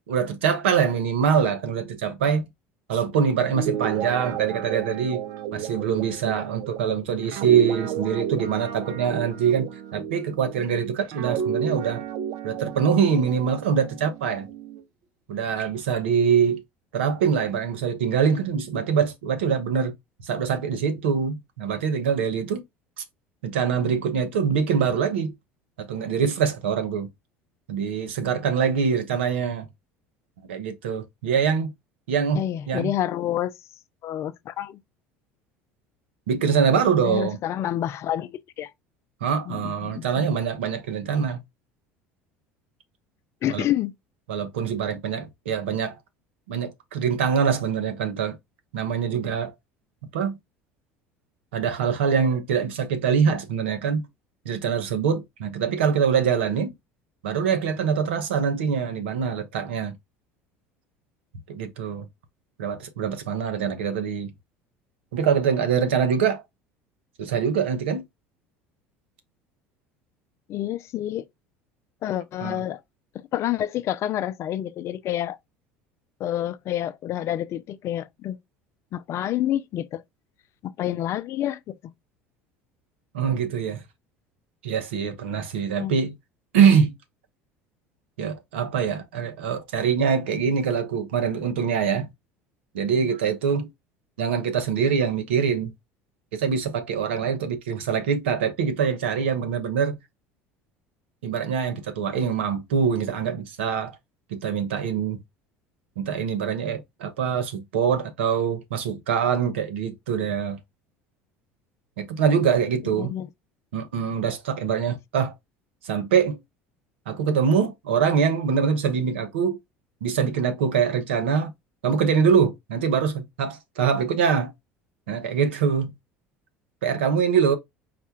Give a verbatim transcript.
udah tercapai lah minimal lah kan udah tercapai walaupun ibaratnya masih panjang tadi kata dia tadi masih belum bisa untuk kalau untuk diisi sendiri itu gimana takutnya nanti kan tapi kekhawatiran dari itu kan sudah sebenarnya udah udah terpenuhi minimal kan udah tercapai udah bisa diterapin lah ibaratnya bisa ditinggalin kan bisa- berarti berarti udah bener sa- udah sampai di situ nah berarti tinggal daily itu rencana berikutnya itu bikin baru lagi atau enggak di refresh kata orang tuh disegarkan lagi rencananya. Nah, kayak gitu dia yang yang Ya ya, yang jadi harus eh, sekarang bikin rencana baru jadi harus dong. sekarang nambah lagi gitu ya. Heeh, rencananya banyak banyakin rencana Wala- walaupun sih bareng banyak ya banyak banyak kerintangan lah sebenarnya kan ter- namanya juga apa ada hal-hal yang tidak bisa kita lihat sebenarnya kan di rencana tersebut nah tapi kalau kita udah jalanin baru dia kelihatan atau terasa nantinya di mana letaknya kayak gitu berapa berapa mana rencana kita tadi tapi kalau kita nggak ada rencana juga susah juga nanti kan. Iya sih. Eh, Ah, pernah nggak sih kakak ngerasain gitu? Jadi kayak eh, kayak udah ada di titik kayak, duh, ngapain nih gitu? Ngapain lagi ya gitu? oh gitu ya iya sih pernah sih tapi Hmm. ya apa ya eh, eh, carinya kayak gini kalau aku kemarin untungnya ya jadi kita itu jangan kita sendiri yang mikirin kita bisa pakai orang lain untuk mikirin masalah kita tapi kita yang cari yang benar-benar ibaratnya yang kita tuain yang mampu yang kita anggap bisa kita mintain mintain ibaratnya eh, apa support atau masukan kayak gitu deh ya, aku pernah juga kayak gitu. Iya, iya. Mm-mm, udah stuck ibaratnya ah sampai aku ketemu orang yang benar-benar bisa bimbing aku bisa bikin aku kayak rencana kamu kerjain ini dulu nanti baru tahap tahap berikutnya nah kayak gitu P R kamu ini loh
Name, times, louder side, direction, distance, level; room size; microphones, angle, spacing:
voice 1, 0.1-2.4 2.9-5.2 5.5-12.0 12.4-14.5 15.3-16.6 16.9-19.9 20.2-22.6 23.0-23.1 23.4-25.3 25.8-27.1 27.7-29.7 30.5-31.7 32.1-32.9 36.3-37.4 39.2-41.4 43.5-43.6 44.3-46.0 46.5-48.4 48.7-49.5 50.1-50.4 51.5-54.1 54.4-56.7 57.2-59.9 61.5-62.1 62.6-64.3 65.1-66.4 67.2-68.0 72.4-72.6 83.1-83.8 84.6-86.1 86.5-86.9 88.2-92.1 92.7-93.7 94.2-95.7 96.3-100.0 101.2-104.0 104.3-105.2 106.0-110.6 112.0-113.1 113.7-115.3 115.8-116.4 117.1-119.6 120.0-121.5 121.8-124.5 125.1-125.9 126.8-127.6, right 7 dB, 85° right, 0.9 m, -24 dB
Guitar, 3.5-10.7 11.1-14.8, right 9 dB, 65° right, 0.6 m, -32 dB
voice 2, 32.3-33.5 34.0-34.8 37.0-38.7 39.5-40.4 43.4-43.9 70.5-71.3 72.0-72.8 73.1-75.4 76.2-78.4 78.9-80.0 80.6-81.9 85.8-85.9 112.9-113.3, left 12 dB, 50° left, 0.5 m, -28 dB
4.2 x 2.2 x 4.4 m
hypercardioid pair, 80°, 6 cm